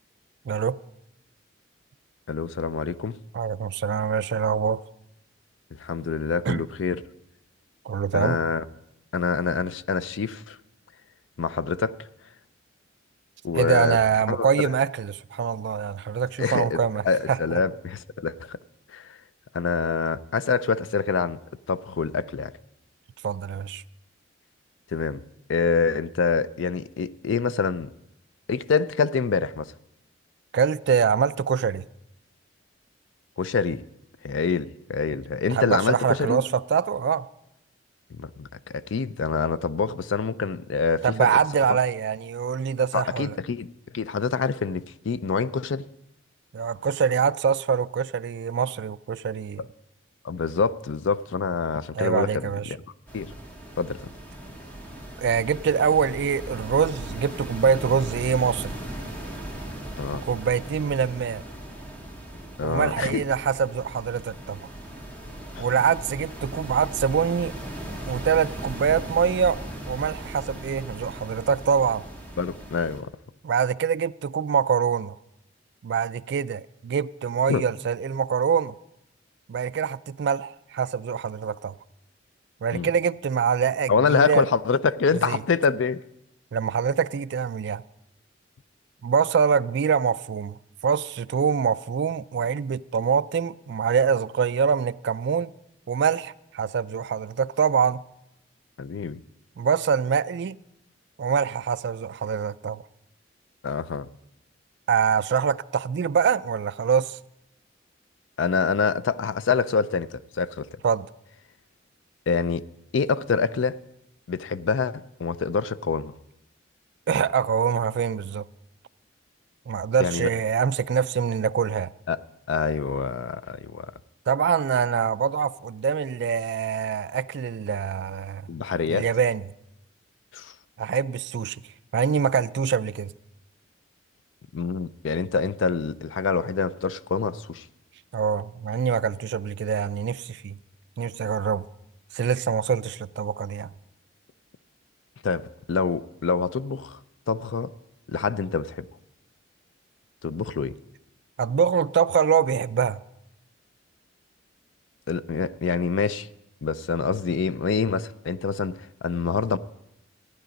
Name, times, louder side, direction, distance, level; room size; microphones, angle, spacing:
voice 1, 0.5-0.8 3.3-4.8 6.5-6.6 7.9-8.4 13.5-17.4 23.2-23.8 30.5-31.8 35.5-37.3 41.0-43.3 46.5-49.6 52.0-52.7 55.2-58.7 60.2-61.4 62.6-64.6 65.6-67.5 68.1-69.6 69.9-72.0 73.4-75.2 75.8-78.7 79.5-81.7 82.6-84.4 85.2-85.4 86.5-87.8 89.0-90.6 90.8-95.5 95.9-98.0 99.6-100.6 101.2-102.8 104.9-107.2 110.8-111.1 117.1-118.5 119.7-121.9 124.3-128.4 128.9-129.4 130.8-131.6 131.9-133.1 138.1-140.6 141.0-141.6 142.1-143.7 151.4-153.0, right 7 dB, 65° right, 0.4 m, -24 dB
voice 2, 2.3-3.1 5.7-7.0 8.1-8.6 9.1-10.6 11.4-12.0 13.4-14.0 14.3-14.7 16.4-16.8 17.0-18.6 18.9-19.2 19.5-21.4 21.7-22.5 24.9-25.2 25.5-27.9 28.5-29.7 33.4-33.8 34.2-36.4 38.2-41.3 42.9-45.8 49.6-49.7 50.2-52.8 53.1-53.3 53.8-54.0 60.0-60.2 62.6-63.2 65.6-65.7 72.4-73.1 77.5-77.6 82.7-82.9 83.9-86.0 98.8-99.2 103.6-104.1 108.4-110.7 112.3-112.6 112.9-113.8 114.3-116.1 120.0-120.3 122.1-122.2 122.5-123.9 128.5-129.1 130.3-130.5 134.5-137.6 145.2-147.0 147.3-147.7 148.1-148.9 150.2-150.7 155.1-156.3 156.6-159.6, left 5 dB, 90° left, 0.4 m, -26 dB
sound 1, 53.1-73.0, right 1 dB, 10° left, 1.9 m, -38 dB
15.0 x 10.0 x 5.1 m
head